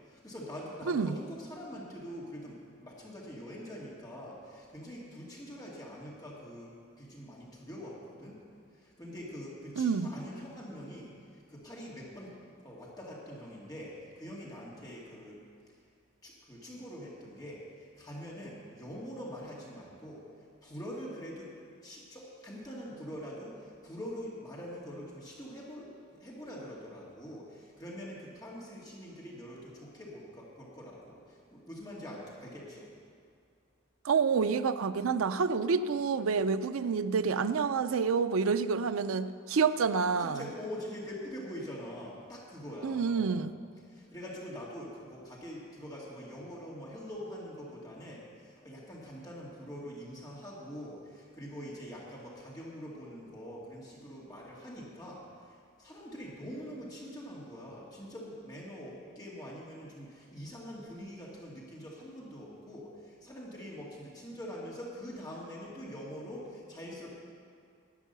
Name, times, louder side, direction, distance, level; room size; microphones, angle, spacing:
voice 1, 0.0-8.4 8.7-15.4 16.2-20.2 20.6-21.5 21.8-32.9 40.2-43.4 43.8-67.2, equal, 20° left, 2.2 m, -44 dB
voice 2, 0.9-1.2 9.8-10.1 34.0-40.4 42.8-43.5, right 5 dB, 85° right, 0.5 m, -28 dB
11.0 x 10.0 x 6.8 m
head